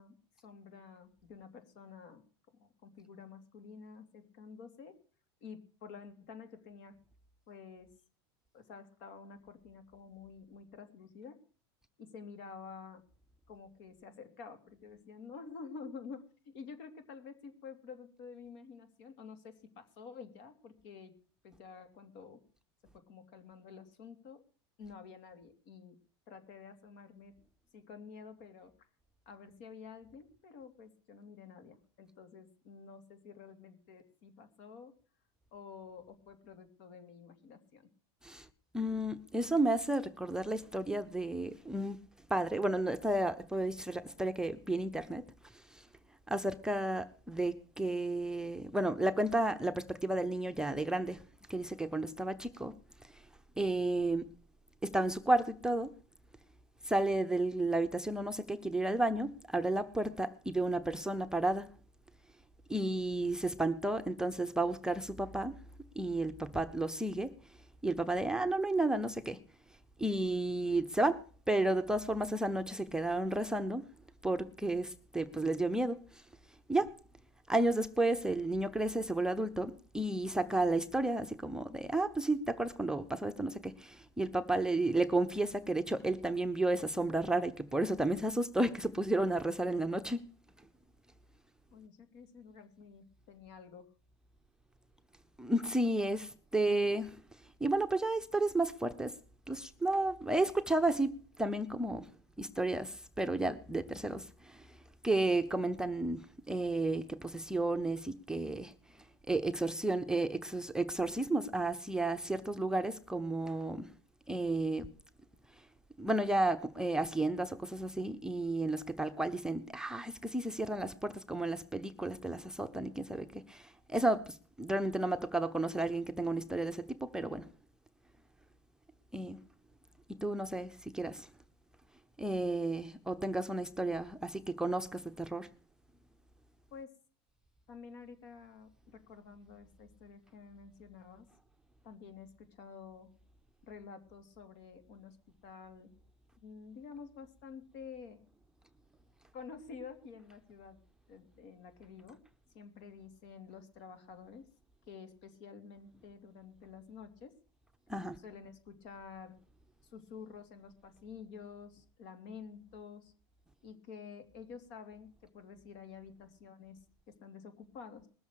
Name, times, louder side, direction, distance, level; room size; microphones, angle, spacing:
voice 1, 0.0-2.2 2.5-5.0 5.4-6.9 7.5-7.9 8.5-11.4 12.0-13.0 13.5-21.1 21.4-22.4 22.9-24.4 24.8-25.9 26.3-27.3 27.7-28.7 29.3-34.9 35.5-37.9 91.7-93.9 136.7-136.9 137.7-141.3 141.8-143.1 143.6-145.2 145.4-145.9 146.4-148.2 149.3-150.8 151.1-152.2 152.5-154.5 154.9-157.3 158.2-159.4 159.9-163.1 163.6-166.8 167.1-168.1, left 6 dB, 60° left, 3.0 m, -50 dB
voice 2, 38.7-42.0 42.3-45.2 45.7-45.8 46.3-51.2 51.5-52.7 53.6-54.3 54.8-55.9 56.8-61.7 62.7-65.6 65.9-67.3 67.8-69.4 70.0-73.8 74.2-76.2 76.7-77.0 77.5-90.2 95.4-97.2 97.6-99.2 99.5-101.1 101.4-102.1 102.4-104.7 105.0-108.7 109.3-113.9 114.3-114.9 116.0-127.5 129.1-129.4 130.2-131.3 132.2-135.5 157.9-158.2, right 2 dB, 5° right, 0.8 m, -32 dB
20.5 x 7.2 x 6.4 m
supercardioid pair, 120°, 14 cm